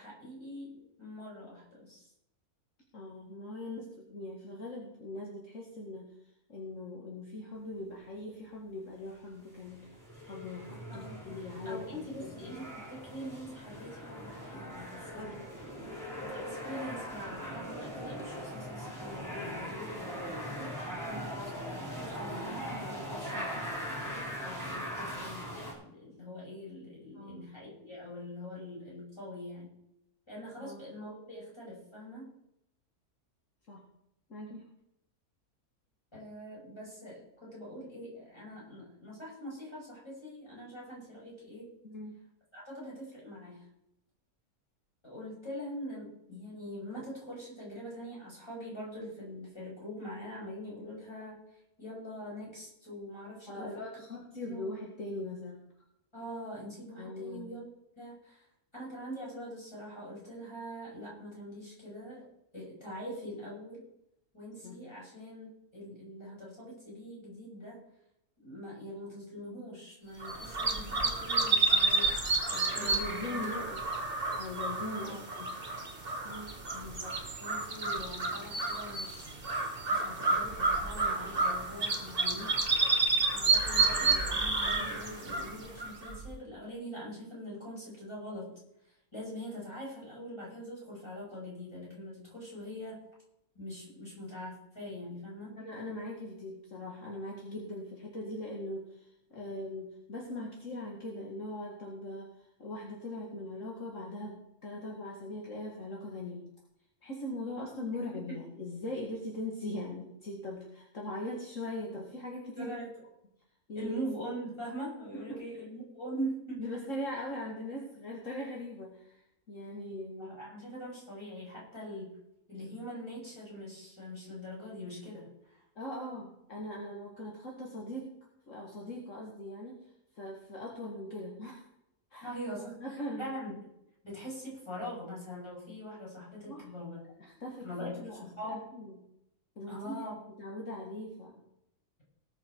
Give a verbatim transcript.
حقيقي مرة واحدة بس. اه ما هي الناس يعني في الغالب الناس بتحس ان انه انه في حب بيبقى حقيقي، في حب بيبقى اللي هو حب كان حب او بيعيط. انت بس انت بتفتكري ان انت حبيتي حد حقيقي بس الاكسبيرينس مع حد حقيقي مش اساس اللي هو ايه ال- ال- اه الحقيقي او اللي هو ال- القوي يعني، لان خلاص بقى اه الموضوع بيختلف، فاهمة؟ صح، معاكي حق. أه بس كنت بقول ايه، انا ن- نصحت نصيحة لصاحبتي، انا مش عارفة انتي رأيك ايه، مم. بس اعتقد هتفرق معاها. قلت لها ان يعني ما تدخلش تجربة تانية. اصحابي برضو اللي في ال- في الجروب معانا عمالين يقولوا لها يلا نيكست وما اعرفش ايه اه اللي هو وفكر. تخطي بواحد تاني مثلا. اه نسيب واحد تاني اه ويلا بتاع. انا كان عندي اعتراض الصراحة، قلت لها لا ما تعمليش كده، إيه، تعافي الاول صح. وانسي، عشان ال- اللي هترتبطي بيه جديد ده ما يعني ما تظلميهوش، ما يبقاش هو بيفكر فيه وانتي ما بتحبيه تظلميه. تظلمي هيظلمني اكتر. مم، بالظبط. فانتي يعني طالما كده مش مش هتقدري تتفاهمي معاه او هو مش هيفهمك، اعتقد ان الاهم حاجه ان انت تقولي له عشان تنساب الاولاني. لا انا شايفه ان الكونسبت ده غلط، لازم هي تتعافى الاول وبعد كده تدخل في علاقه جديده، لكن ما تدخلش وهي مش مش متعافاه، يعني فاهمه؟ انا انا معاكي في دي بصراحه، انا معاكي جدا في الحته دي لانه أم، بسمع كتير عن كده، اللي هو طب واحده طلعت من علاقه بعدها تلات اربع اسابيع تلاقيها في علاقه تانية. بحس الموضوع اصلا مرعب، يعني ازاي قدرتي تنسي يعني انتي؟ طب طب عيطي شويه، طب في حاجات كتير جدا. طلعت الموف يعني اون، فاهمه بيقول لك ايه الموف اون؟ بيبقى سريع قوي عند ناس غير طريقه غريبه يعني. انا شايفه ده مش طبيعي، حتى ال الهيومن نيتشر مش مش للدرجه دي، مش كده. اه اه انا انا ممكن اتخطى صديق او صديقه قصدي يعني ف- في اطول من كده. ايوه صح. مثلا فعلا بتحسي بفراغ، مثلا لو في واحده صاحبتك صح، ب- اختفت ما بقتوش فترة صحاب. اختفي، الروتين اه متعودة عليه ف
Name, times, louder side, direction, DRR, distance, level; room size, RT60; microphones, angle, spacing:
voice 1, 0.0-2.1 10.9-11.3 11.6-15.4 16.2-20.8 21.3-23.6 24.4-29.7 30.3-32.3 36.1-41.7 42.5-43.7 45.0-53.8 54.3-54.6 56.1-57.7 58.0-58.5 58.7-62.3 62.5-63.9 64.3-67.8 68.4-73.6 75.0-75.4 76.7-79.3 79.9-82.6 83.2-88.5 88.8-93.0 93.5-95.6 107.9-108.0 112.6-112.9 113.7-116.6 120.2-122.2 122.5-125.6 132.2-132.8 133.2-133.7 134.0-137.0 137.6-138.6 139.7-140.2, equal, 15° left, -6 dB, 6.3 m, -43 dB
voice 2, 2.9-6.1 6.5-9.8 10.3-12.5 15.2-15.3 15.8-15.9 21.1-21.3 27.1-27.5 30.6-30.8 33.7-33.8 34.3-34.6 41.8-42.2 53.5-55.6 57.0-57.5 64.6-64.8 72.8-73.8 74.4-75.5 76.2-76.5 95.6-106.4 107.0-112.8 113.7-114.0 115.1-115.4 116.6-119.2 119.5-120.3 125.8-128.1 128.5-129.8 130.1-131.6 132.1-132.3 132.8-133.3 136.5-136.7 137.0-139.0 139.6-140.0 140.4-141.3, left 1 dB, 55° left, -2 dB, 2.2 m, -41 dB
sound 1, 9.6-25.7, equal, 10° right, 3.5 m, -40 dB
sound 2, 70.2-86.3, right 3 dB, 40° right, 1.9 m, -30 dB
19.0 x 6.8 x 4.5 m, 0.80 s
omnidirectional pair, 1.5 m